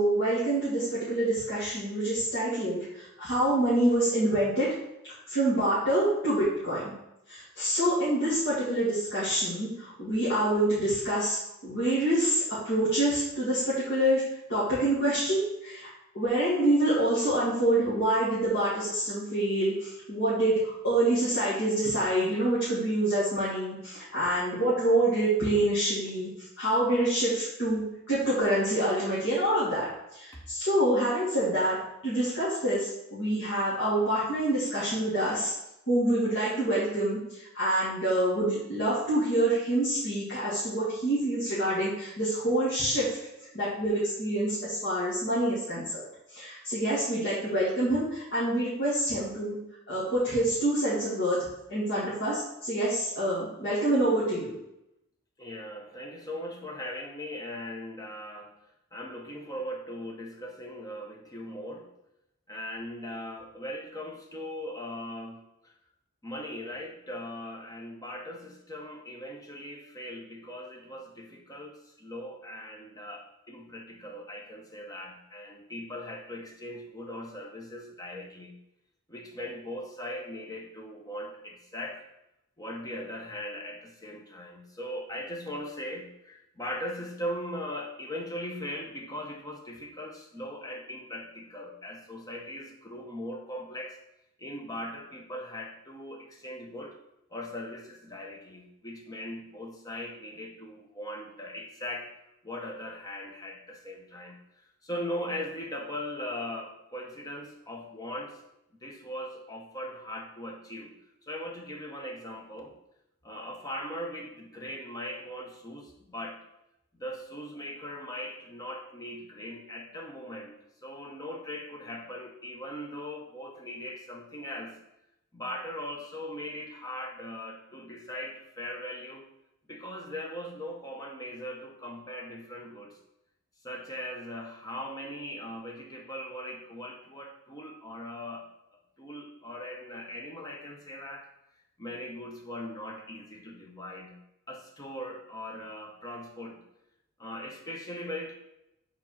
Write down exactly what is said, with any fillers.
Welcome to this particular discussion, which is titled How Money Was Invented from Barter to Bitcoin. So in this particular discussion, we are going to discuss various approaches to this particular topic in question, wherein we will also unfold why did the barter system fail, what did early societies decide, you know, which could be used as money, and what role did it play initially, how did it shift to cryptocurrency ultimately, and all of that. So having said that, to discuss this, we have our partner in discussion with us, whom we would like to welcome, and uh, would love to hear him speak as to what he feels regarding this whole shift that we have experienced as far as money is concerned. So yes, we'd like to welcome him, and we request him to uh, put his two cents of worth in front of us. So yes, uh, welcome and over to you. Yeah, thank you so much for having me, and uh, I'm looking forward to discussing uh, with you more. And uh, when it comes to uh, money, right, uh, and barter system eventually failed because it was difficult, slow, and uh, impractical. I can say that, and people had to exchange good or services directly, which meant both sides needed to want exact what the other had at the same time. So I just want to say barter system uh, eventually failed because it was difficult, slow, and impractical. As societies grew more complex, in barter people had to exchange goods or services directly, which meant both sides needed to want the exact what other hand had at the same time. So known as the double uh, coincidence of wants, this was often hard to achieve. So I want to give you one example. Uh, a farmer with grain might want shoes, but the shoes maker might not need grain at the moment. So no trade could happen even though both needed something else. Barter also made it hard uh, to decide fair value because there was no common measure to compare different goods, such as uh, how many uh, vegetable were equal to a tool or a tool or an uh, animal. I can say that many goods were not easy to divide, a store or uh, transport, uh, especially when it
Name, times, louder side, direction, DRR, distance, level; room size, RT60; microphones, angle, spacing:
voice 1, 0.0-4.8 5.3-6.9 7.3-11.4 11.6-15.9 16.1-31.8 32.0-35.5 35.9-43.2 43.5-46.0 46.3-49.6 49.9-51.4 51.7-54.5, right 1 dB, 55° left, -10 dB, 2.2 m, -27 dB
voice 2, 55.4-58.6 58.9-61.9 62.5-65.7 66.2-78.5 79.1-82.1 82.6-94.0 94.4-97.0 97.3-102.1 102.4-104.4 104.8-108.4 108.8-110.9 111.2-112.8 113.2-116.4 116.9-120.5 120.8-124.8 125.3-129.3 129.7-133.0 133.6-138.5 139.0-141.3 141.8-144.2 144.5-146.6 147.2-148.3, left 1 dB, 15° left, 1 dB, 0.9 m, -39 dB
5.1 x 4.2 x 5.7 m, 0.86 s
head